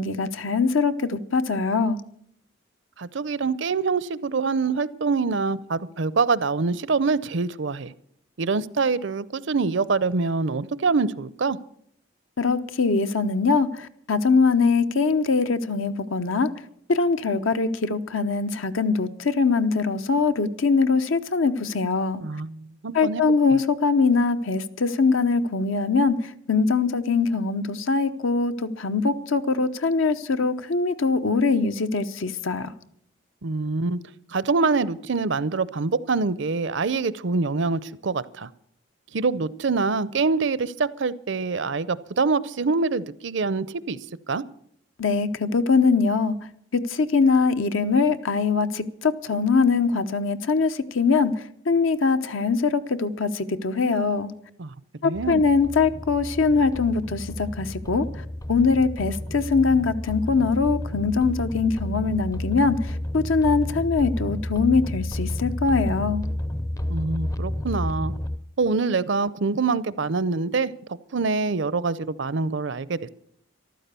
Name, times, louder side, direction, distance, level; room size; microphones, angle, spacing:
voice 1, 0.0-2.0 12.4-16.5 16.9-22.2 22.9-32.7 45.0-46.4 46.7-54.3 55.0-66.2, left 4 dB, 75° left, 0.8 m, -22 dB
voice 2, 3.0-7.9 8.4-11.6 22.2-23.2 33.4-34.0 34.3-38.5 39.1-44.0 44.3-44.4 54.6-54.7 55.0-55.4 66.9-68.1 68.6-70.7 71.1-73.1, right 4 dB, 60° right, 0.6 m, -25 dB
sound 1, 55.1-68.4, left 1 dB, 15° left, 0.5 m, -31 dB
14.5 x 12.5 x 6.8 m
head